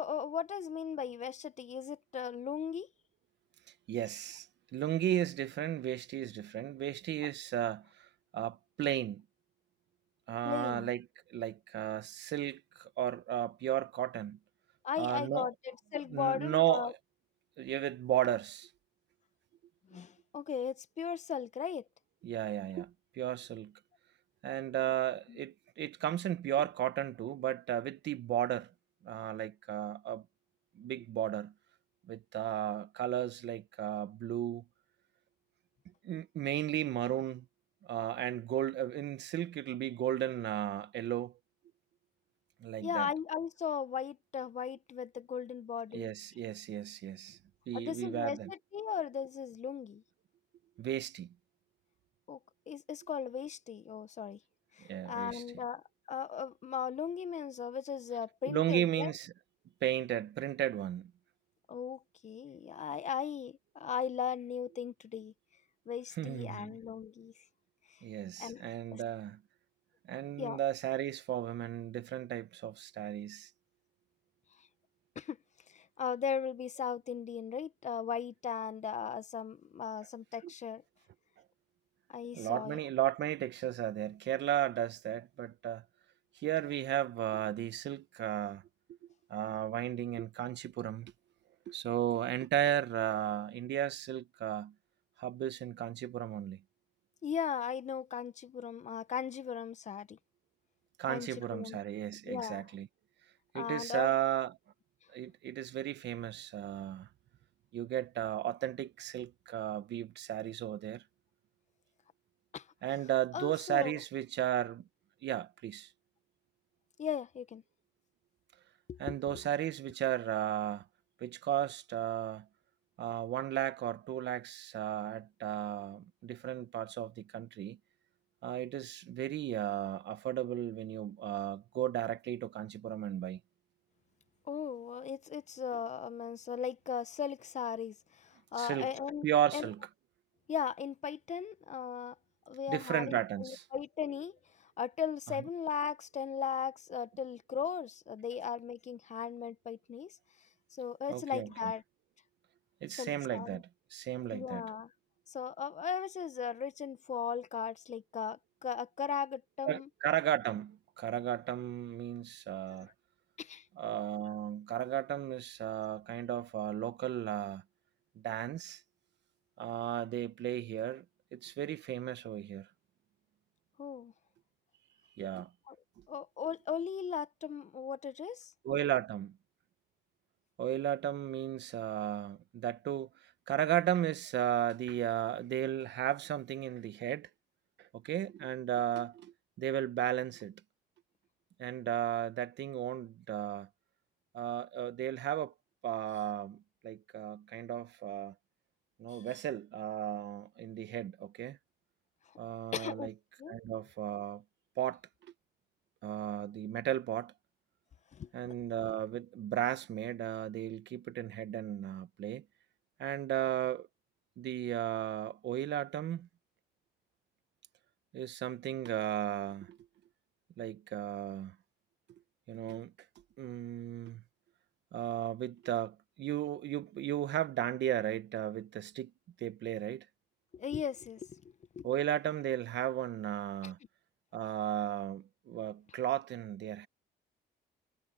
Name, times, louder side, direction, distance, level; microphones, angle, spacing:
voice 1, 0.0-2.9 10.4-10.9 14.8-16.9 19.9-21.8 25.3-25.4 42.8-46.1 47.7-50.0 52.3-52.4 52.7-54.4 54.8-55.8 56.1-59.1 61.7-65.3 65.9-67.3 68.4-69.0 70.4-70.6 75.2-75.4 75.7-80.8 82.1-82.8 97.2-100.2 101.1-101.8 102.2-102.7 103.5-104.1 112.5-112.7 113.3-114.0 117.0-117.6 118.9-119.2 134.5-139.3 139.5-139.7 140.5-142.1 142.5-144.4 144.8-150.2 150.7-151.8 152.9-153.6 154.3-154.9 155.3-159.9 163.4-163.6 173.8-174.1 175.7-175.8 176.1-178.5 199.1-199.2 202.7-203.1 203.4-203.6 208.1-208.5 230.5-231.4 231.8-231.9 233.6-233.7, left 7 dB, 40° left, 0.8 m, -37 dB
voice 2, 3.9-4.5 4.7-7.8 8.3-9.2 10.3-11.0 11.3-14.4 15.0-15.5 16.1-16.9 17.6-18.7 22.2-23.7 24.4-28.7 29.0-30.2 30.8-31.5 32.1-34.6 36.0-37.4 37.8-41.3 42.6-43.1 45.9-47.4 47.7-48.5 50.8-51.3 54.9-55.4 58.4-59.3 59.8-61.1 66.2-66.8 68.0-69.4 70.1-73.5 82.3-85.8 86.4-88.6 89.3-91.1 91.7-94.7 95.2-96.6 101.0-102.9 103.5-104.5 105.1-107.1 107.7-111.0 112.8-114.8 115.2-115.9 119.0-120.8 121.2-122.4 123.0-127.8 128.4-133.4 138.6-138.9 139.2-139.8 142.7-143.6 151.1-151.7 152.8-153.6 153.9-154.6 159.7-162.9 163.8-167.6 168.2-168.8 169.6-171.0 171.3-172.7 175.2-175.5 178.6-179.3 180.6-183.1 183.5-187.3 187.9-189.3 189.6-190.6 191.6-193.7 194.3-195.5 195.8-198.3 199.0-201.6 202.4-203.1 203.5-204.4 204.8-205.0 206.0-207.3 208.3-212.4 213.0-213.9 214.4-216.3 218.1-219.8 220.6-221.5 222.5-222.9 223.4-224.2 224.9-229.1 229.4-230.1 231.8-233.8 234.3-236.9, right 12 dB, 70° right, 1.1 m, -34 dB
cardioid pair, 145°, 19 cm